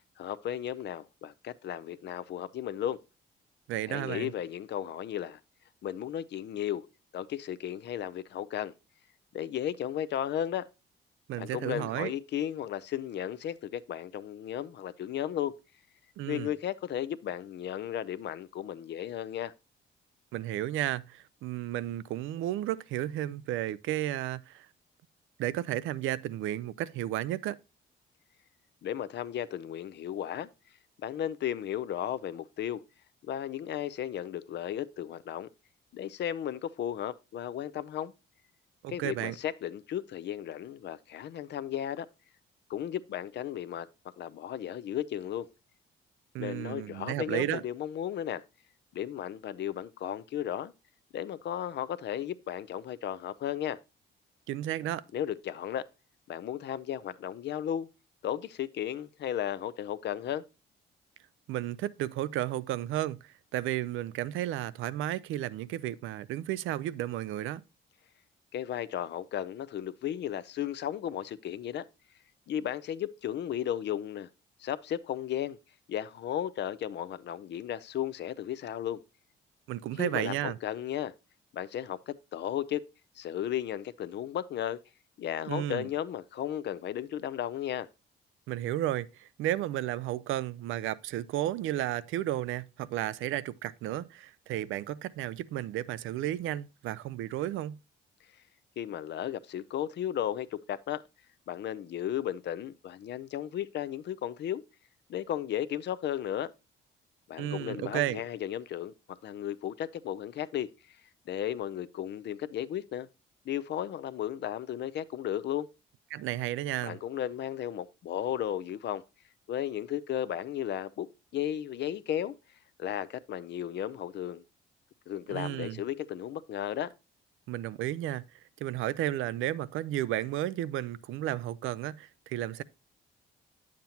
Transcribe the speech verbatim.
hợp với nhóm nào và cách làm việc nào phù hợp với mình luôn. Vậy đó Hãy hả nghĩ bạn? về những câu hỏi như là mình muốn nói chuyện nhiều, tổ chức sự kiện hay làm việc hậu cần để dễ chọn vai trò hơn đó. Mình Bạn sẽ cũng thử nên hỏi hỏi. ý kiến hoặc là xin nhận xét từ các bạn trong nhóm hoặc là trưởng nhóm luôn. Vì Ừm, người khác có thể giúp bạn nhận ra điểm mạnh của mình dễ hơn nha. mình hiểu nha. Ừm, mình cũng muốn rất hiểu thêm về cái, a để có thể tham gia tình nguyện một cách hiệu quả nhất á. Để mà tham gia tình nguyện hiệu quả, bạn nên tìm hiểu rõ về mục tiêu và những ai sẽ nhận được lợi ích từ hoạt động để xem mình có phù hợp và quan tâm không. Cái OK việc mà bạn. xác định trước thời gian rảnh và khả năng tham gia đó cũng giúp bạn tránh bị mệt hoặc là bỏ dở giữa chừng luôn. Nên nói Ừm, mình rõ thấy với hợp lý nhóm đó. về điều mong muốn nữa nè, điểm mạnh và điều bạn còn chưa rõ để mà có họ có thể giúp bạn chọn vai trò hợp hơn nha. Chính xác đó. Nếu được chọn đó, bạn muốn tham gia hoạt động giao lưu, tổ chức sự kiện hay là hỗ trợ hậu cần hơn? Mình thích được hỗ trợ hậu cần hơn, tại vì mình cảm thấy là thoải mái khi làm những cái việc mà đứng phía sau giúp đỡ mọi người đó. Cái vai trò hậu cần nó thường được ví như là xương sống của mọi sự kiện vậy đó. Vì bạn sẽ giúp chuẩn bị đồ dùng nè, sắp xếp không gian và hỗ trợ cho mọi hoạt động diễn ra suôn sẻ từ phía sau luôn. Mình cũng thấy Khi mà vậy làm hậu nha. cần nha, bạn sẽ học cách tổ chức, xử lý nhanh các tình huống bất ngờ và hỗ trợ Ừm, nhóm mà không cần phải đứng trước đám đông nha. mình hiểu rồi. Nếu mà mình làm hậu cần mà gặp sự cố như là thiếu đồ nè, hoặc là xảy ra trục trặc nữa, thì bạn có cách nào giúp mình để mà xử lý nhanh và không bị rối không? Khi mà lỡ gặp sự cố thiếu đồ hay trục trặc đó, bạn nên giữ bình tĩnh và nhanh chóng viết ra những thứ còn thiếu để còn dễ kiểm soát hơn nữa. Bạn cũng Ừm, nên OK, báo ngay cho nhóm trưởng hoặc là người phụ trách các bộ phận khác đi để mọi người cùng tìm cách giải quyết nữa. Điều phối hoặc là mượn tạm từ nơi khác cũng được luôn. cách này hay đó nha. Bạn cũng nên mang theo một bộ đồ dự phòng với những thứ cơ bản như là bút, dây và giấy kéo là cách mà nhiều nhóm hậu thường thường làm để xử Ừm. lý các tình huống bất ngờ đó. Mình đồng ý nha. Cho mình hỏi thêm là nếu mà có nhiều bạn mới như mình cũng làm hậu cần á, thì làm sao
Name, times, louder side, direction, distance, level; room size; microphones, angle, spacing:
voice 1, 0.2-3.0 3.9-5.4 5.8-6.9 7.1-8.7 9.3-10.7 11.4-15.5 16.3-19.5 28.8-30.5 31.0-32.8 33.3-35.5 35.9-38.1 38.9-42.1 42.7-43.9 44.2-45.5 46.4-48.4 48.9-50.7 51.1-53.8 55.1-55.9 56.3-57.9 58.2-60.4 68.5-71.9 72.5-74.3 74.6-75.6 75.9-79.0 80.0-81.1 81.5-82.8 83.2-84.8 85.2-87.9 98.8-101.0 101.5-104.6 105.1-106.5 107.3-111.0 111.3-113.1 113.5-115.7 116.8-119.0 119.5-121.1 121.3-122.3 122.8-124.4 125.1-126.9, left 10 dB, 60° left, 0.5 m, -34 dB
voice 2, 3.7-4.3 11.3-12.1 16.2-16.5 20.3-24.7 25.4-27.6 38.8-39.4 46.3-47.6 54.5-55.0 61.5-67.6 79.7-80.6 85.5-85.9 88.5-97.8 107.4-108.2 116.1-117.0 125.3-125.8 127.5-128.2 128.6-132.6, right 13 dB, 85° right, 0.4 m, -33 dB
9.1 x 7.3 x 2.8 m
cardioid pair, 90°, 20 cm